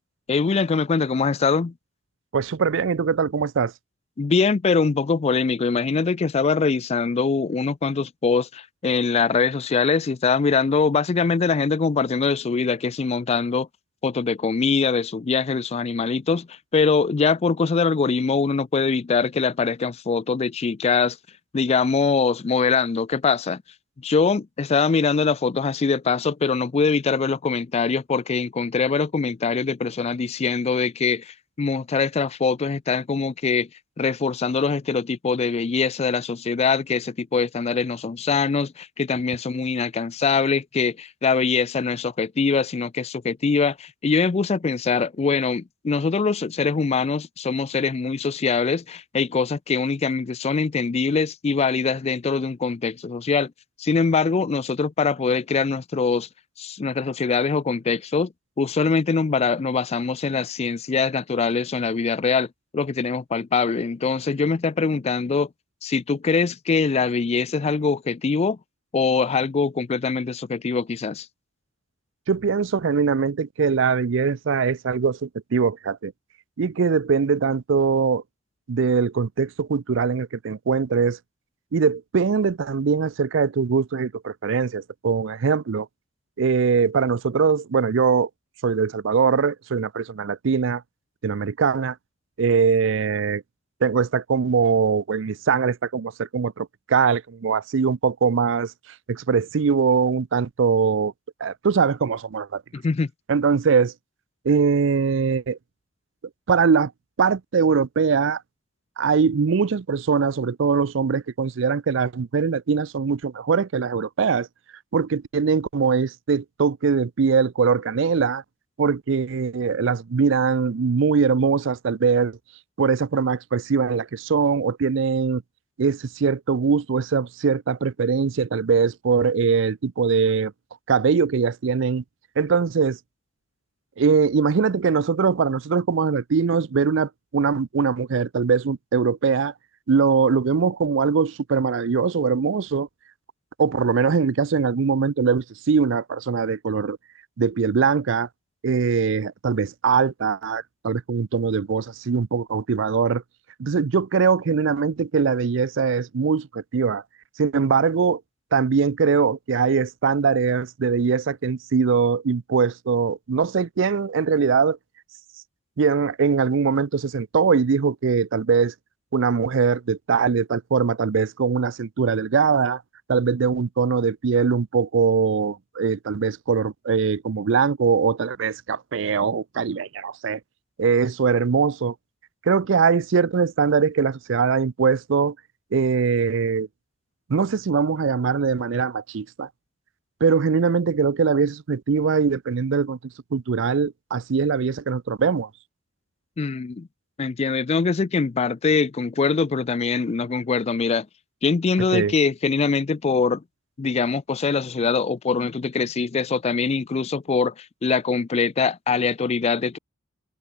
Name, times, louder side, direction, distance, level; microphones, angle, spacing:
voice 1, 0.3-1.7 4.2-13.7 14.0-21.2 21.5-23.6 24.0-33.7 34.0-53.5 53.8-56.3 56.6-58.3 58.6-62.5 62.7-65.5 65.8-68.6 68.9-71.3 102.7-103.1 196.4-196.9 197.2-201.1 201.4-203.4 203.8-209.8, left 5 dB, 30° left, 0.4 m, -23 dB
voice 2, 2.3-3.7 72.3-76.1 76.6-78.2 78.7-81.2 81.7-85.9 86.4-88.3 88.6-90.8 91.2-92.0 92.4-93.4 93.8-98.7 99.1-101.1 101.4-102.6 103.3-103.9 104.4-105.6 106.5-106.9 107.2-108.4 109.0-114.5 114.9-118.4 118.8-122.4 122.8-125.4 125.8-130.5 130.9-132.0 132.4-133.0 134.0-139.5 139.9-142.9 143.6-147.0 147.4-148.3 148.6-153.2 153.6-157.0 157.4-158.2 158.5-164.8 165.8-168.7 169.1-172.8 173.1-180.4 180.8-181.9 182.5-185.4 185.7-186.7 187.3-189.5 190.2-193.0 193.3-195.5 201.9-202.1, right 5 dB, 70° right, 0.5 m, -21 dB
head